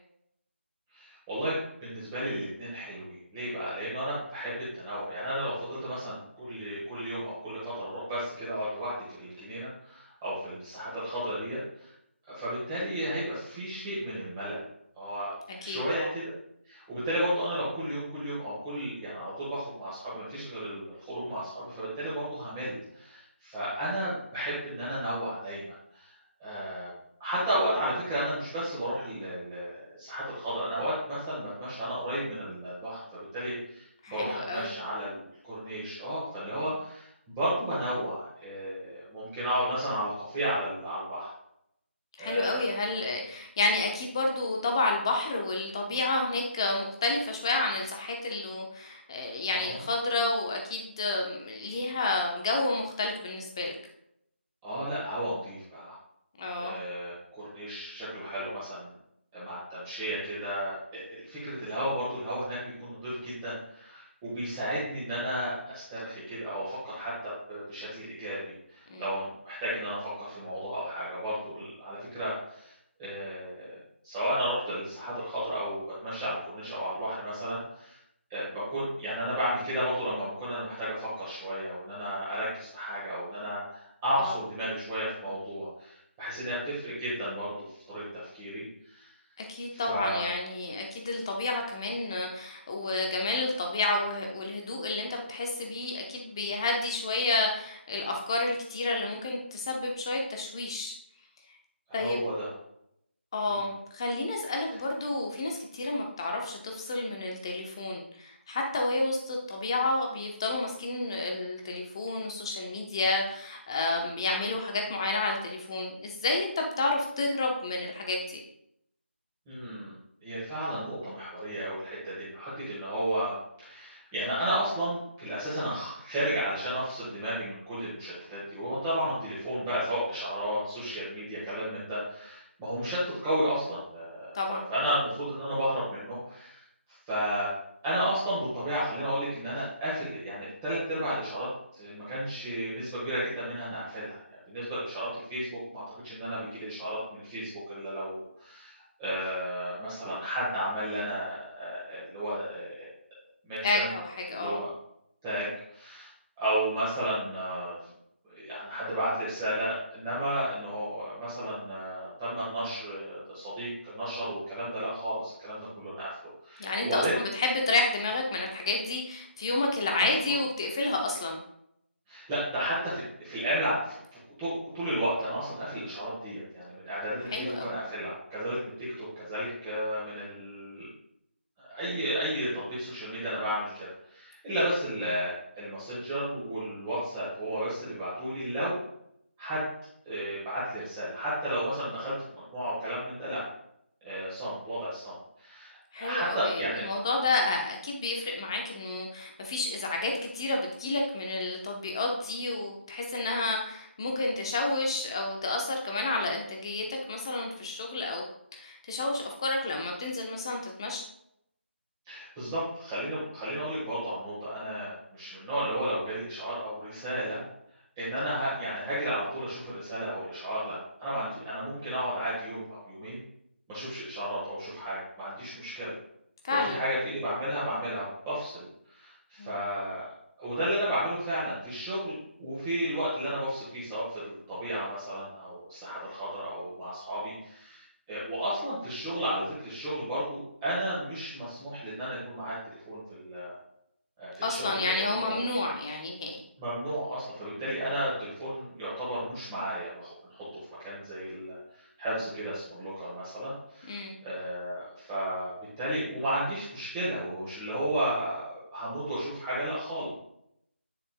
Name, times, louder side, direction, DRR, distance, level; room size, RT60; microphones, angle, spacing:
voice 1, 0.9-11.9 12.2-14.6 14.9-16.3 16.6-26.1 26.4-26.9 27.2-33.0 33.3-41.3 42.2-42.6 42.9-43.0 49.5-49.8 54.6-55.9 56.6-58.9 59.3-68.4 68.7-72.7 73.0-73.8 74.0-78.0 78.3-89.1 89.7-90.3 101.9-102.5 103.5-103.7 119.5-119.9 120.2-123.3 123.6-136.6 137.1-137.5 137.8-148.7 149.0-152.9 153.4-153.9 154.3-154.7 155.2-156.1 156.4-157.9 158.3-166.1 166.4-167.2 170.0-170.1 172.1-174.0 174.4-180.9 181.7-188.8 189.4-189.7 190.0-193.4 194.0-196.8 212.0-217.4 218.0-223.2 223.7-225.9 226.5-230.0 230.4-243.5 244.2-245.4 246.6-250.4 250.8-260.1, equal, 10° right, -10 dB, 1.4 m, -33 dB
voice 2, 15.6-16.1 34.0-34.7 36.6-36.7 42.2-53.7 56.4-56.7 68.9-69.1 84.2-84.3 89.4-101.0 101.9-102.2 103.3-118.4 134.3-134.6 153.6-154.6 166.6-171.4 177.3-177.8 195.9-208.2 208.5-211.0 226.4-226.8 229.4-229.6 244.4-246.4 253.9-254.2, left 2 dB, 20° left, 1 dB, 0.9 m, -30 dB
10.0 x 4.2 x 2.2 m, 0.73 s
figure-of-eight pair, 170°, 7 cm